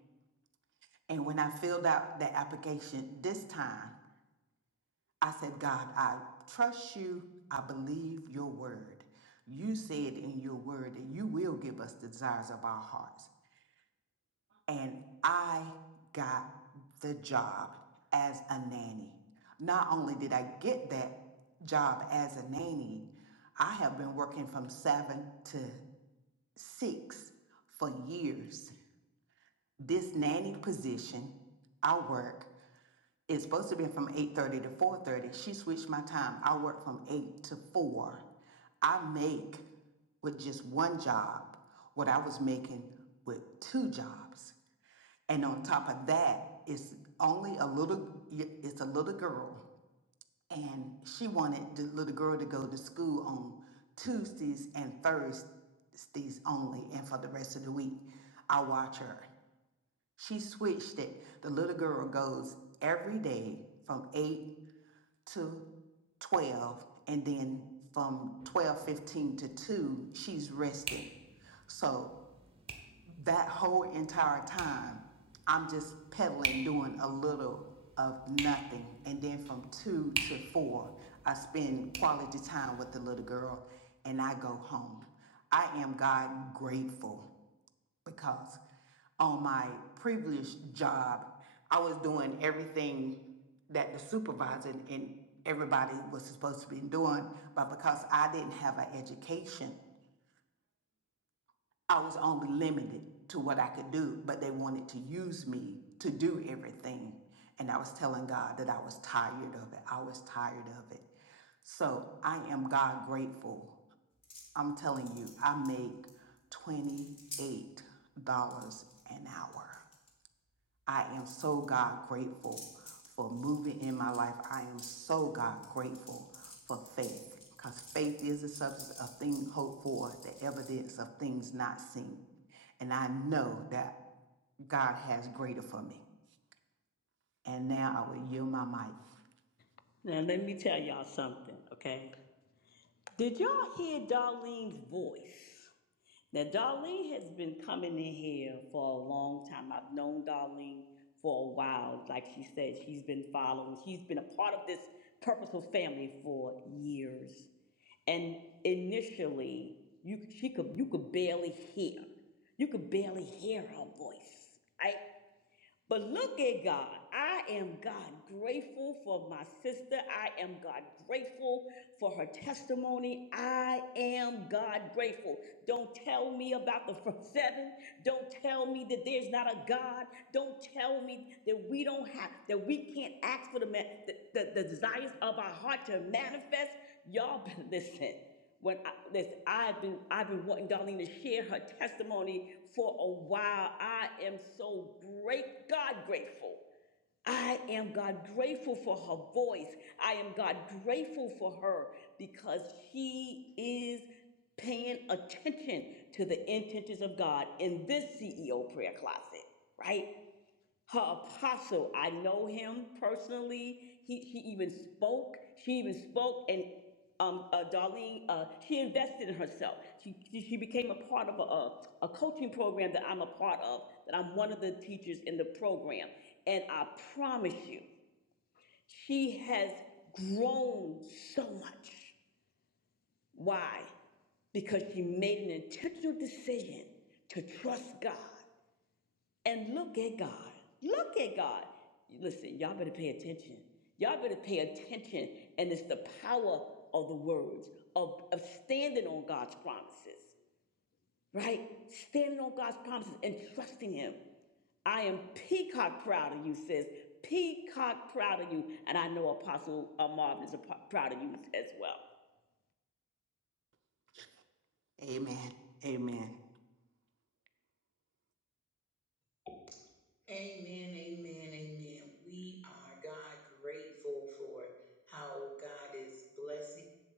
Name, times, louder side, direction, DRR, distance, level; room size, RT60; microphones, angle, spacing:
voice 1, 1.1-3.9 5.2-6.2 6.5-7.2 7.5-8.9 9.2-13.1 14.7-15.0 15.2-15.7 16.1-16.4 16.7-17.7 18.1-19.1 19.5-21.1 21.6-23.0 23.6-25.8 26.6-27.2 27.8-28.7 29.8-31.3 31.8-32.3 33.3-38.2 38.5-39.6 40.2-41.4 41.7-42.9 43.3-44.3 45.3-46.8 47.2-49.6 50.5-53.5 54.0-55.4 55.9-58.2 58.5-59.3 60.2-62.5 62.8-63.6 63.9-64.4 65.3-65.7 66.2-66.8 67.1-67.6 67.9-71.0 71.4-72.1 73.1-75.0 75.5-77.6 78.0-85.0 85.3-87.2 88.1-88.5 89.2-91.2 91.7-93.2 93.7-95.1 95.4-99.7 101.9-103.0 103.3-107.2 107.6-111.0 111.3-113.7 114.5-115.9 116.5-117.9 118.2-119.8 120.9-127.2 127.6-132.2 132.5-133.9 134.7-136.0 137.4-138.9 264.1-264.3 265.0-265.5 265.8-266.4, right 4 dB, 60° right, 10 dB, 0.7 m, -35 dB
sound 1, 68.4-83.6, right 5 dB, 30° right, 1.0 m, -46 dB
sound 2, 114.2-114.5 115.0-116.1 116.4-116.5 116.7-117.4 118.3-119.0 119.3-120.1 121.1-121.7 122.4-130.7, left 1 dB, 25° left, 1.9 m, -51 dB
voice 2, 140.0-142.1 143.2-145.7 146.3-150.8 151.2-154.8 155.2-157.3 158.1-158.4 158.6-159.7 160.0-161.9 162.6-164.2 164.8-165.0 165.9-175.4 175.7-186.7 187.1-188.1 188.6-196.6 197.2-202.6 202.9-204.0 204.6-209.4 209.8-210.0 210.9-213.7 214.1-215.2 215.6-216.7 217.2-221.7 222.0-223.8 224.1-227.8 228.9-229.7 230.1-232.1 233.3-233.9 234.5-236.8 237.3-238.4 239.4-241.7 242.1-243.6 244.0-245.3 245.6-246.6 246.9-247.6 247.9-250.1 251.3-251.6 251.9-254.1 254.8-262.0, left 5 dB, 45° left, 12 dB, 0.5 m, -36 dB
voice 3, 270.3-276.8, equal, 10° left, 0 dB, 2.3 m, -47 dB
7.9 x 7.7 x 7.3 m, 1.1 s
head